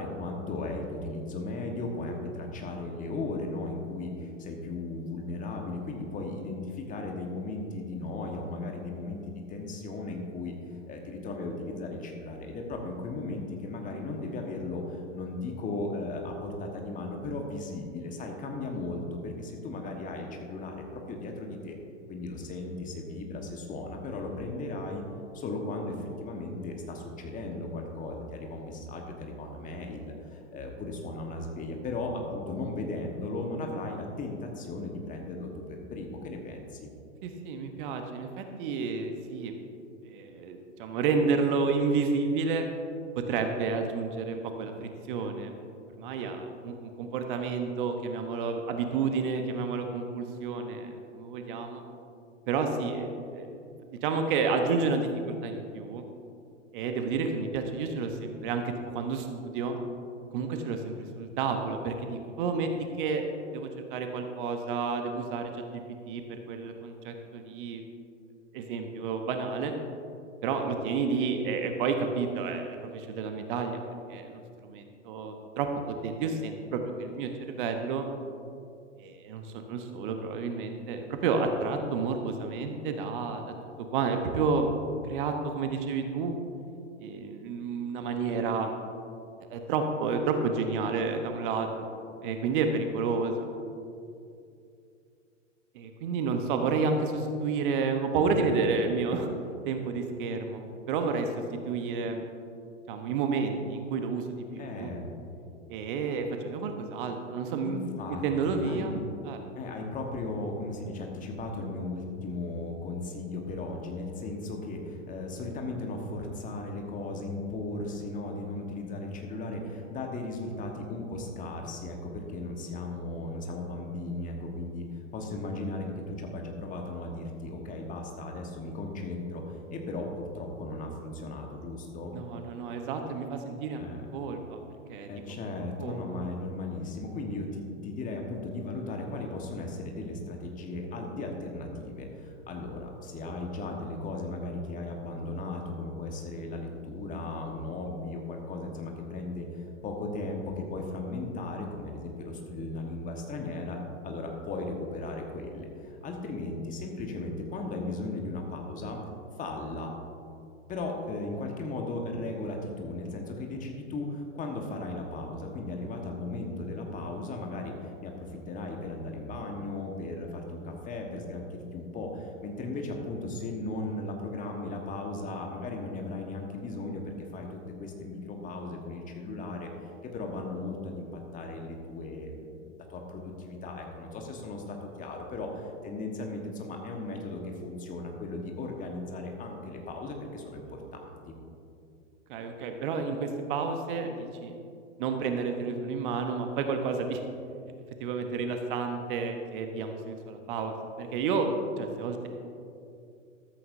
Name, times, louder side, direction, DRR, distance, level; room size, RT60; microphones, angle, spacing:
voice 1, 0.0-10.5 10.9-21.8 22.1-25.0 25.3-36.9 98.1-98.5 104.6-105.1 107.6-109.0 109.6-124.8 125.1-132.1 133.8-134.0 135.0-153.8 154.0-159.0 159.4-159.9 160.7-179.7 180.0-191.3, left 2 dB, 20° left, 2 dB, 1.4 m, -36 dB
voice 2, 37.2-39.5 40.0-42.7 43.2-45.5 46.0-51.8 52.5-53.5 53.9-56.0 56.7-59.8 60.3-62.7 63.0-63.2 63.5-65.8 66.1-67.8 68.5-69.7 70.4-73.8 74.1-75.7 76.0-78.1 79.0-83.5 83.9-84.7 85.0-86.4 87.0-88.8 89.5-91.9 92.2-93.4 95.7-99.3 99.7-102.3 102.9-104.3 104.5-104.9 105.7-107.8 108.1-109.0 109.2-109.4 132.1-134.6 134.9-135.4 135.8-136.0 192.3-194.5 195.0-197.2 198.0-201.5 201.8-202.3, right 4 dB, 40° right, 5 dB, 1.1 m, -30 dB
14.0 x 13.5 x 2.7 m, 2.5 s
figure-of-eight pair, 105°, 38 cm